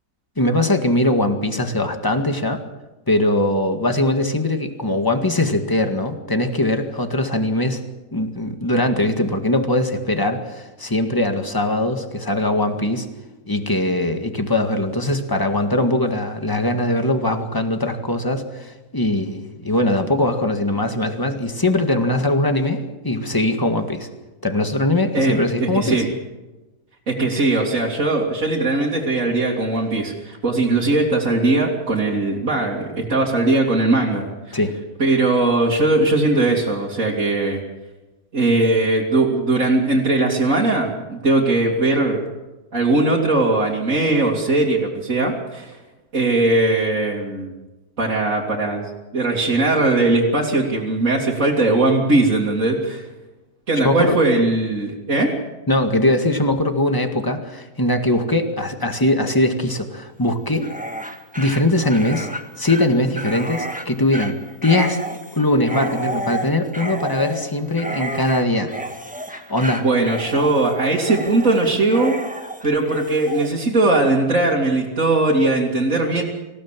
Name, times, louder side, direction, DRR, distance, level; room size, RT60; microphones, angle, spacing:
voice 1, 0.4-2.6 3.1-7.8 8.1-13.1 13.5-24.1 24.4-26.0 34.5-34.7 53.8-54.2 55.7-60.7 61.4-62.3 62.6-64.4 64.6-65.0 65.3-68.7 69.5-69.8, left 1 dB, 15° left, 6 dB, 1.8 m, -21 dB
voice 2, 25.1-26.1 27.1-34.6 35.0-37.6 38.3-42.2 42.7-45.8 46.1-47.5 48.0-53.0 53.7-55.4 69.8-72.1 72.6-76.2, right 2 dB, 55° right, -5 dB, 3.0 m, -19 dB
Dog, 60.5-73.5, right 1 dB, 5° right, 1.7 m, -31 dB
25.5 x 16.5 x 7.5 m, 1.1 s
omnidirectional pair, 1.7 m